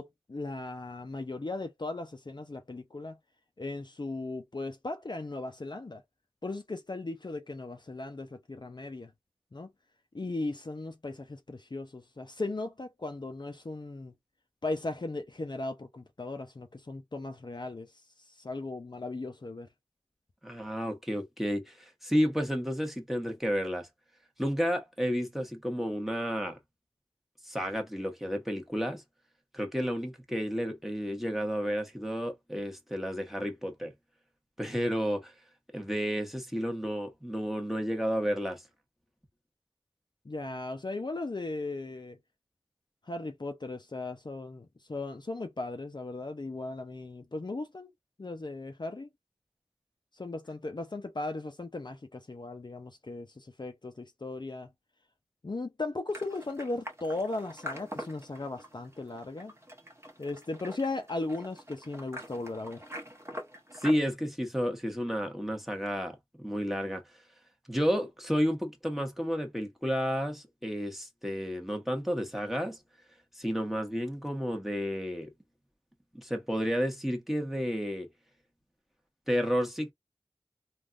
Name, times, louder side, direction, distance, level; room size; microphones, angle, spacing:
voice 1, 0.0-3.2 3.6-6.0 6.4-9.1 9.5-9.7 10.1-14.1 14.6-17.9 18.3-19.7 40.3-42.2 43.0-47.9 48.2-49.1 50.1-54.7 55.4-59.5 60.2-62.9, left 2 dB, 45° left, 0.5 m, -37 dB
voice 2, 20.4-21.8 22.0-23.9 24.4-26.6 27.4-29.0 29.5-33.9 34.6-35.3 35.7-38.6 63.8-67.0 67.7-72.8 73.4-75.3 76.1-78.1 79.3-79.9, equal, ahead, 1.0 m, -31 dB
sound 1, 56.1-64.0, equal, 25° right, 1.1 m, -44 dB
3.4 x 2.4 x 2.4 m
wide cardioid pair, 60°, 10 cm